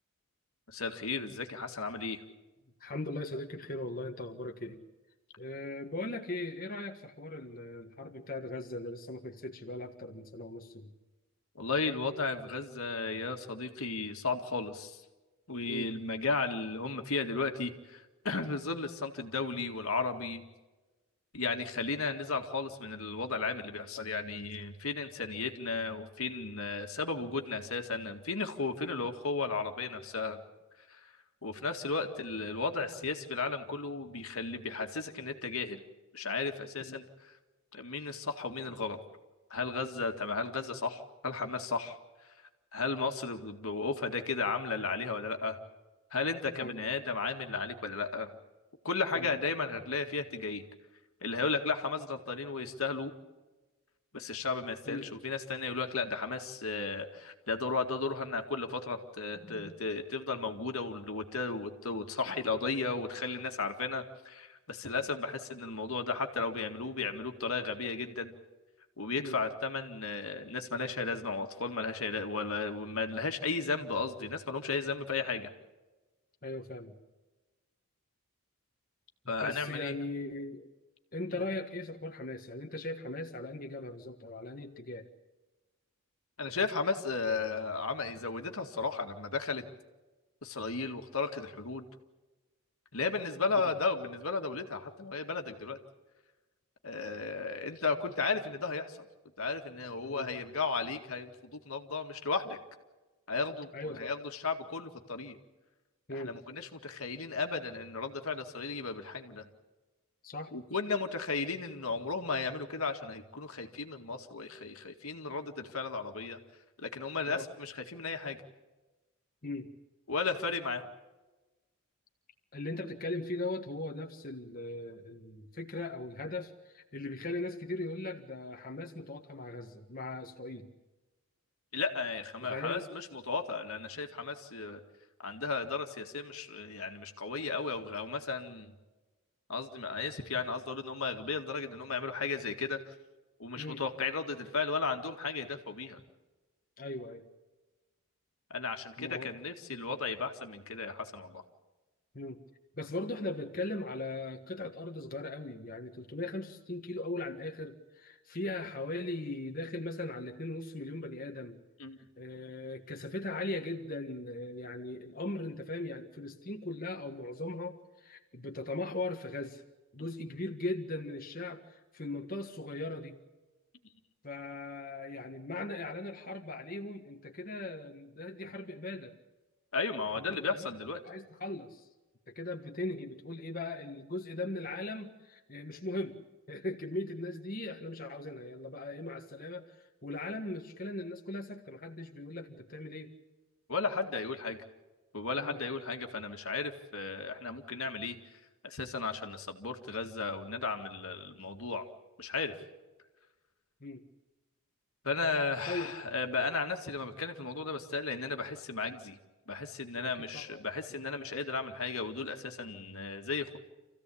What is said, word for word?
مساء الخير، ازيك يا حسن؟ عامل ايه؟ الحمد لله يا صديقي، بخير والله. انت اخبارك ايه؟ أه بقول لك ايه ايه رايك في حوار ال- الحرب بتاعت غزه اللي لسه ما خلصتش بقى لها اكتر من سنه ونص دي؟ والله الوضع في غزة يا صديقي صعب خالص. امم والمجاعة اللي هم فيها دلوقتي في ظل الصمت الدولي والعربي، يعني خلينا نزعل خالص من الوضع العام اللي بيحصل. يعني فين إنسانيتنا وفين آه، سبب وجودنا أساسا؟ فين الخو فين الأخوة العربية نفسها؟ وفي نفس الوقت ال- الوضع السياسي في العالم كله بيخلي بيحسسك إن أنت جاهل، مش عارف أساسا مين الصح ومين الغلط. هل غزة تمام؟ هل غزة صح؟ هل حماس صح؟ هل مصر بوقوفها ده كده عاملة اللي عليها ولا لأ؟ هل انت كبني آدم عامل اللي عليك ولا لأ؟ كل حاجة امم دايما هتلاقي فيها اتجاهين. اللي هيقول لك لا حماس غلطانين ويستاهلوا بس الشعب ما يستاهلش، وفي ناس تانية يقول لك لا ده حماس آه، ده دورها ده دورها انها كل فترة ت- ت- ت- تفضل موجودة وت- وت- وت- وتصحي القضية وتخلي الناس عارفينها. بس للأسف بحس إن الموضوع ده حتى لو بيعملوه بيعملوه بطريقة غبية جدا، وبيدفع الثمن آه، ناس مالهاش اي لازمه واطفال مالهاش اي ولا ما لهاش اي ذنب. قصدي ناس ما لهمش اي ذنب في اي حاجه. ايوه فعلا. بس فهنعمل ايه؟ يعني انت رايك ايه في حوار حماس؟ يعني انت شايف حماس على انهي جبهه بالظبط او على انهي اتجاه؟ انا شايف حماس آه، عم زودتها الصراحه لما دخلت اسرائيل واخترقت الحدود، اللي هي بالنسبه لها ده بالنسبه لها دولتها حتى لو هي بلدك دلوقتي. آه، انت كنت عارف ان ده هيحصل، كنت عارف ان هو امم هيرجعوا عليك، هينفضوك نفضه مش لوحدك، هياخدوا ايوه صح. هياخدوا الشعب كله في الطريق. احنا ما امم كناش متخيلين ابدا ان رد فعل اسرائيل يبقى بالحجم ده. صح. وكنا متخيلين ان عمرهم ما هيعملوا كده عشان هيكونوا خايفين من مصر وخايفين من ردة الفعل العربية. لكن هم للاسف اه. مش خايفين من اي حاجة امم ولا فارق معاهم. اللي انت بتتكلم فيه دوت هو نفس ال- الفكره او الهدف اللي بيخلي ناس كتير يقول لك ده حماس متواطئه مع غزه مع اسرائيل. لا يا خما- حماس فاهم؟ مش متواطئة، لان انا شايف حماس آه، عندها إدارة سياسية مش يعني مش قوية قوي، او او مثلا قصدي ما اسف يعني قصدي اقول ان هم اغبياء لدرجة ان هم يعملوا حاجة زي كده ومش امم متوقعين ردة الفعل ولا عندهم حاجة يدافعوا بيها. ايوه ايوه. انا عشان ما كده كان هو نفسي الوضع يبقى احسن من كده يا حسن والله. مم. بس برضه احنا بنتكلم على قطعه ارض صغيره قوي، يعني ثلاثمية وخمسة وستين كيلو اول على الاخر، فيها حوالي داخل مثلا على اتنين ونص مليون بني ادم. آه، كثافتها عاليه جدا. آه، يعني الامر انت فاهم، يعني فلسطين كلها او معظمها بتتمحور في غزه، جزء كبير جدا من الشعب في المنطقه الصغيره دي. فيعني بمعنى اعلان الحرب عليهم انت كده، ده دي حرب اباده. ايوه ما هو ده انت اللي مش بيحصل بس دلوقتي. عايز تخلص، انت كده بتنهي، بتقول ايه بقى؟ الجزء ده من العالم آه، مش مهم. كمية الناس دي احنا مش عاوزينها، يلا بقى ايه، مع السلامة. والعالم المشكلة ان الناس كلها ساكتة، محدش بيقول لك انت بتعمل ايه. ولا حد هيقول حاجه، ولا حد مم. هيقول حاجه. فانا مش عارف آه، احنا ممكن نعمل ايه اساسا عشان نسبورت غزه او ندعم ال- الموضوع، مش عارف. مم. فانا طيب. آه، بقى انا عن نفسي لما بتكلم في الموضوع ده بستقل لان انا بحس بعجزي، بحس ان انا اكيد مش طبعا. بحس ان انا مش قادر اعمل حاجه، ودول اساسا آه، زي اخوه.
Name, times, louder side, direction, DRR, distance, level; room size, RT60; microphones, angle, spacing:
voice 1, 0.7-2.2 11.6-15.0 15.5-20.4 21.3-30.4 30.9-31.1 31.4-35.8 36.1-37.3 37.7-39.0 39.5-42.0 42.7-45.6 46.1-48.4 48.8-50.6 51.2-53.1 54.1-68.3 69.0-75.5 79.3-79.9 86.4-89.6 90.4-91.9 92.9-95.8 96.8-99.0 99.4-102.6 103.3-105.4 106.1-109.5 110.5-116.4 116.8-118.4 120.1-120.9 131.7-134.8 135.2-138.7 139.5-142.9 143.4-146.0 148.5-151.4 161.8-162.0 179.7-181.0 193.7-194.6 195.1-201.8 202.2-202.5 205.0-209.2 209.5-213.6, left 4 dB, 80° left, 5 dB, 2.1 m, -34 dB
voice 2, 2.8-4.8 5.4-10.9 15.7-15.9 28.8-29.0 36.8-37.0 46.5-46.7 49.1-49.3 54.9-55.1 59.4-59.7 62.3-62.4 69.2-69.4 76.4-77.0 79.4-80.7 81.1-85.1 100.0-100.3 103.7-104.1 106.1-106.4 110.2-110.5 117.3-117.5 119.4-119.7 122.5-130.7 132.4-132.9 143.6-143.8 146.8-147.3 149.0-149.3 152.1-152.4 152.7-161.6 162.2-169.6 169.9-173.2 174.2-179.1 180.3-180.4 181.0-181.9 182.3-186.2 186.5-193.1 195.4-195.6 203.8-204.0 205.6-205.9 210.3-210.6 210.9-211.0, left 2 dB, 40° left, 2 dB, 1.6 m, -39 dB
27.5 x 15.5 x 8.6 m, 1.2 s
head